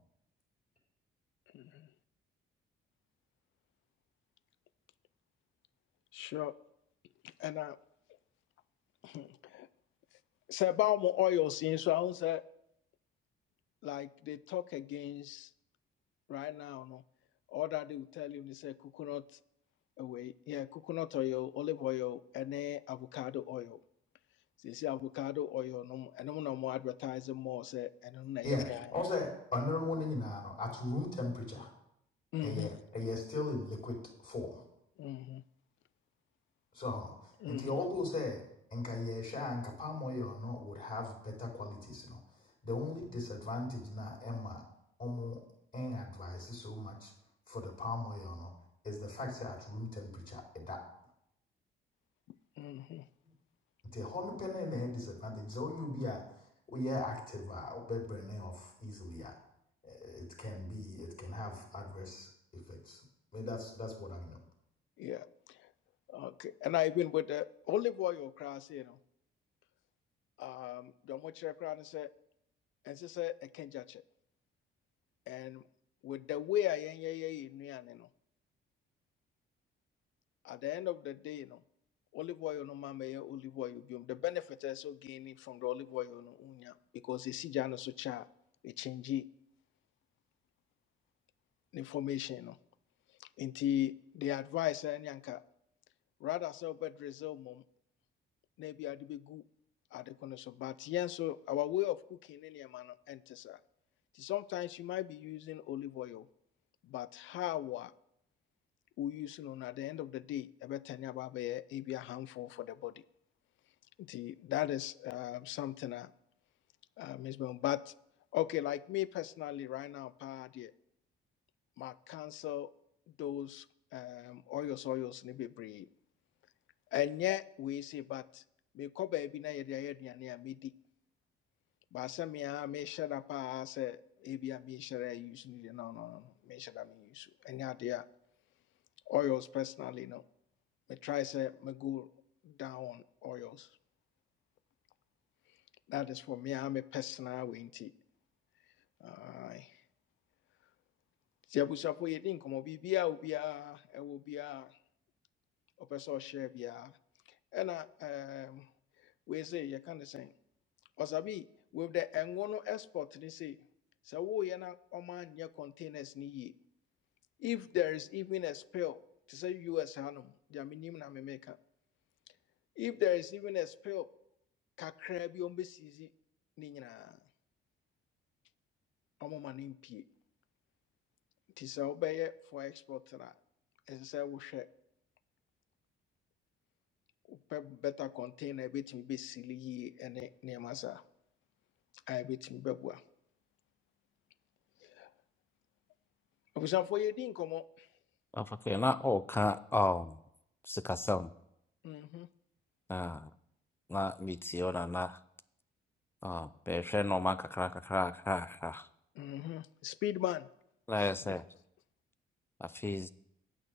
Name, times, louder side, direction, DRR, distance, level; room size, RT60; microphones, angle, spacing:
voice 1, 1.5-1.9 6.1-6.5 7.2-7.8 9.0-9.7 10.5-12.4 13.8-15.5 16.3-17.0 17.5-19.2 20.0-23.8 24.6-28.9 32.3-32.7 35.0-35.4 37.4-37.8 52.6-53.1 65.0-65.7 66.1-69.0 70.4-72.1 72.8-74.0 75.3-75.6 76.0-78.1 80.4-81.6 82.1-88.3 88.6-89.3 91.7-92.6 93.2-95.4 96.2-97.6 98.6-99.4 99.9-103.6 104.1-106.3 106.8-107.9 109.0-112.9 114.0-116.1 117.0-117.9 118.3-120.7 121.8-122.7 123.2-123.7 123.9-125.9 126.9-128.4 128.7-130.7 131.9-138.0 139.1-140.2 140.9-142.1 142.4-143.7 145.9-147.9 149.0-149.8 151.5-154.7 155.8-156.9 157.5-158.7 159.3-160.3 161.0-161.5 161.7-163.6 164.1-166.5 167.4-169.0 169.3-171.6 172.8-174.1 174.8-176.1 176.6-177.2 179.2-180.0 181.6-183.3 183.9-184.7 187.3-191.0 192.1-193.0 194.8-195.1 196.6-197.9 201.8-202.3 209.2-210.5 211.0-211.4, left 14 dB, 75° left, 19 dB, 0.4 m, -37 dB
voice 2, 28.4-31.7 32.4-34.6 36.7-38.4 38.7-42.2 42.6-44.6 45.0-45.4 45.7-47.1 47.5-48.5 48.8-50.8 53.9-56.2 56.7-59.3 59.8-62.3 62.7-63.0 63.3-64.4, left 2 dB, 40° left, 0 dB, 4.0 m, -39 dB
voice 3, 198.3-200.2 200.6-201.3 202.9-203.3 203.9-205.2 206.2-208.9 210.9-211.4 212.6-213.1, left 2 dB, 10° left, 16 dB, 0.4 m, -33 dB
9.0 x 6.0 x 6.6 m, 0.76 s
cardioid pair, 90°, 20 cm